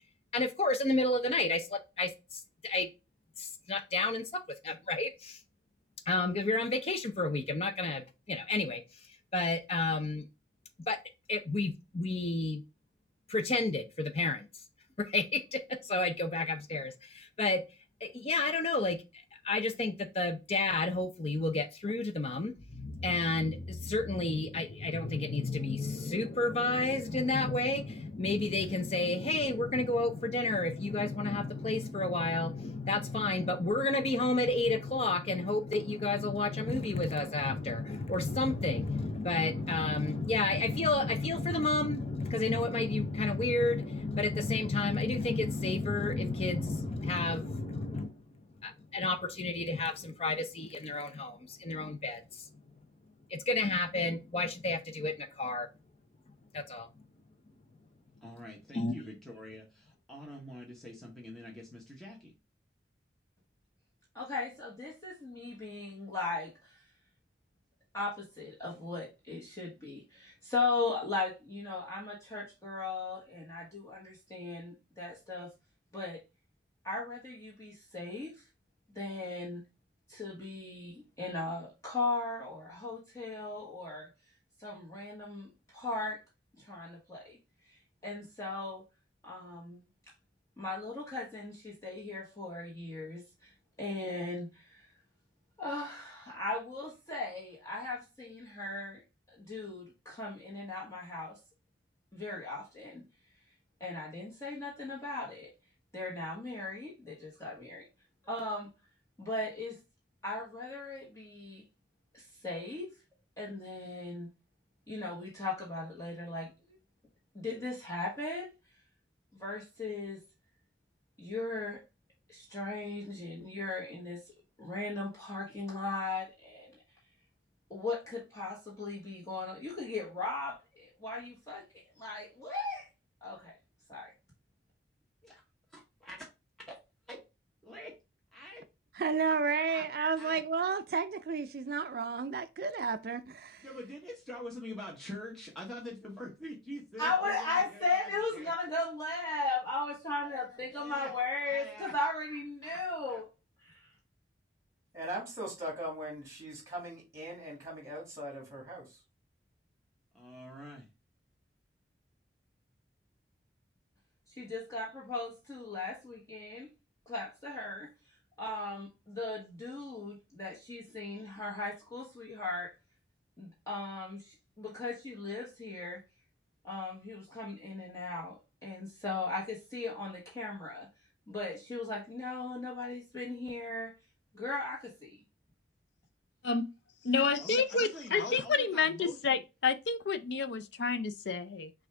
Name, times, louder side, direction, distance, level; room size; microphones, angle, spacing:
voice 1, 0.3-2.9 3.4-4.2 4.6-5.4 6.1-8.8 9.3-10.2 10.9-11.0 11.3-12.6 13.3-14.5 15.0-17.6 18.0-19.0 19.4-48.1 48.6-52.4 53.3-55.7 56.5-56.9 58.7-58.9, left 2 dB, 35° left, 0.6 m, -31 dB
voice 2, 58.2-62.3 135.2-135.4 135.7-136.3 136.7-136.8 137.1-137.2 137.6-138.0 138.3-138.6 139.2-139.3 139.6-139.8 140.2-140.4 143.6-148.5 150.7-151.1 151.5-151.9 152.6-152.8 153.1-153.2 160.1-160.9 187.4-189.4, left 1 dB, ahead, 0.9 m, -46 dB
voice 3, 64.1-66.5 67.9-75.5 75.9-76.2 76.8-78.3 78.9-79.6 80.1-84.1 84.6-86.2 86.6-87.4 88.0-88.8 89.2-89.8 90.6-93.5 93.8-94.9 95.6-99.0 99.3-101.4 102.1-103.0 103.8-105.5 105.9-107.8 108.2-108.7 109.2-109.8 110.2-111.6 112.1-112.9 113.4-114.3 114.9-116.5 117.3-118.5 119.3-120.2 121.2-121.8 122.3-124.2 124.6-126.7 127.7-132.9 133.2-133.6 133.9-134.1 147.0-153.3 153.6-153.8 164.4-166.7 167.1-167.9 168.4-172.7 173.4-176.0 176.6-180.9 181.3-183.9 184.3-185.2, left 3 dB, 20° left, 1.2 m, -37 dB
voice 4, 139.0-143.6, right 5 dB, 55° right, 0.3 m, -32 dB
voice 5, 154.9-159.0, equal, 20° right, 2.3 m, -40 dB
voice 6, 187.0-191.7, left 5 dB, 80° left, 0.5 m, -30 dB
6.1 x 2.4 x 3.3 m
head